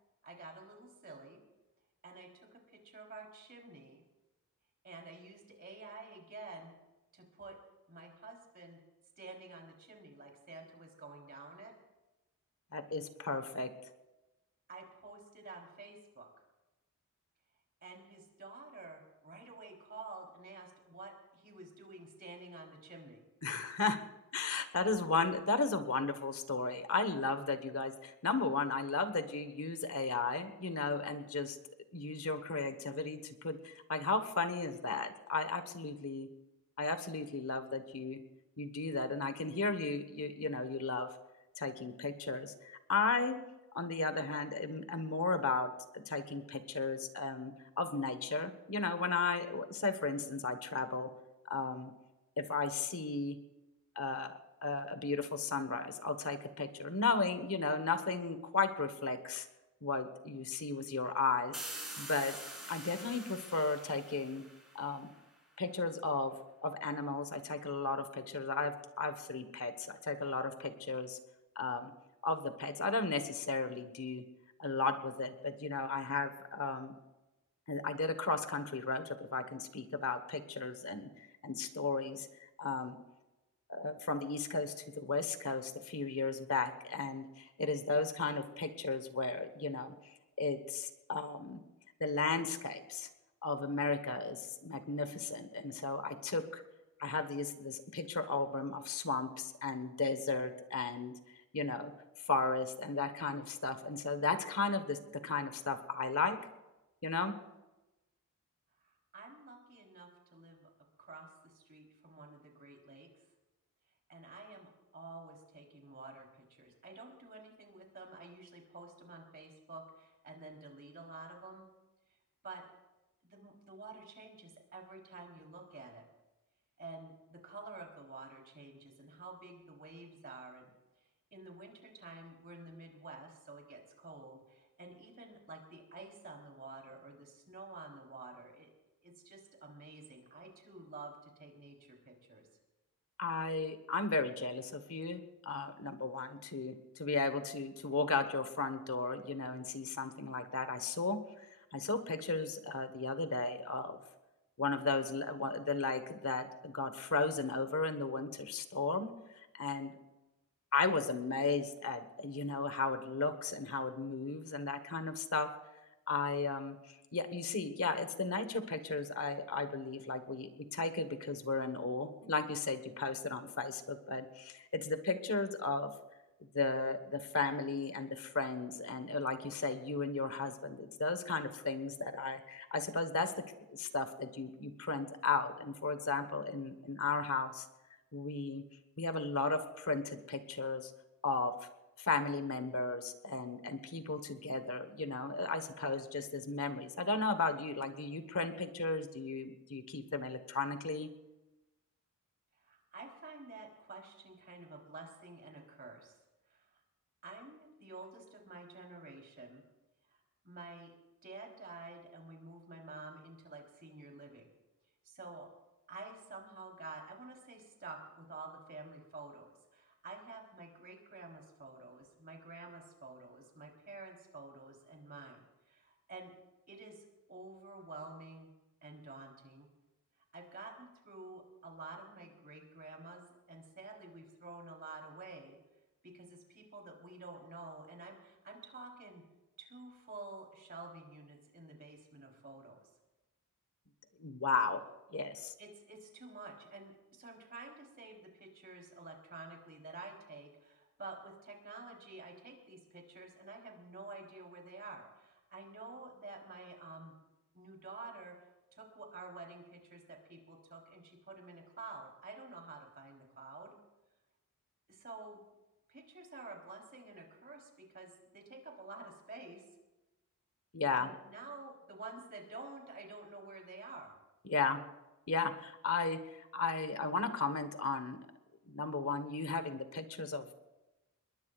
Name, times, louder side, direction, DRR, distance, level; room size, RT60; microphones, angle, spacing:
voice 1, 0.2-1.4 2.0-4.0 4.8-6.7 7.1-7.6 7.9-8.8 9.2-11.7 14.7-16.3 17.8-23.2 108.8-110.7 111.0-113.1 114.1-121.7 122.4-122.7 123.2-126.0 126.8-130.7 131.3-138.7 139.0-142.5 202.6-206.2 206.5-206.8 207.2-209.6 210.1-210.9 211.2-214.5 215.0-215.5 215.9-226.3 226.7-228.5 228.8-229.7 230.3-235.6 236.0-239.2 239.6-242.9 245.6-257.1 257.5-258.4 258.7-263.8 264.9-265.5 265.9-269.6 270.9-274.2, right 3 dB, 40° right, 1 dB, 3.7 m, -50 dB
voice 2, 12.7-13.7 23.4-24.0 24.3-31.6 31.9-36.3 36.8-38.2 38.6-41.1 41.6-43.4 43.7-51.1 51.5-51.9 52.4-53.4 53.9-59.5 59.8-62.4 62.7-64.4 64.7-65.1 65.6-66.3 66.6-71.2 71.5-71.9 72.2-74.2 74.6-76.9 77.7-81.1 81.4-82.3 82.6-83.0 83.7-89.9 90.4-91.6 92.0-93.1 93.4-96.6 97.0-101.1 101.5-101.9 102.3-105.0 105.2-106.4 107.0-107.3 143.2-151.2 151.7-154.0 154.6-159.1 159.5-160.0 160.7-165.5 166.1-166.8 167.1-175.9 176.5-183.3 183.7-187.6 188.1-188.6 189.0-190.9 191.2-191.5 192.0-201.1 244.2-244.8 245.1-245.5 270.7-271.1 274.4-274.8 275.3-278.3 278.7-280.5, left 4 dB, 70° left, 9 dB, 1.3 m, -35 dB
sound 1, 61.5-65.1, right 1 dB, ahead, 6.8 m, -46 dB
27.5 x 21.5 x 2.4 m, 1.0 s
head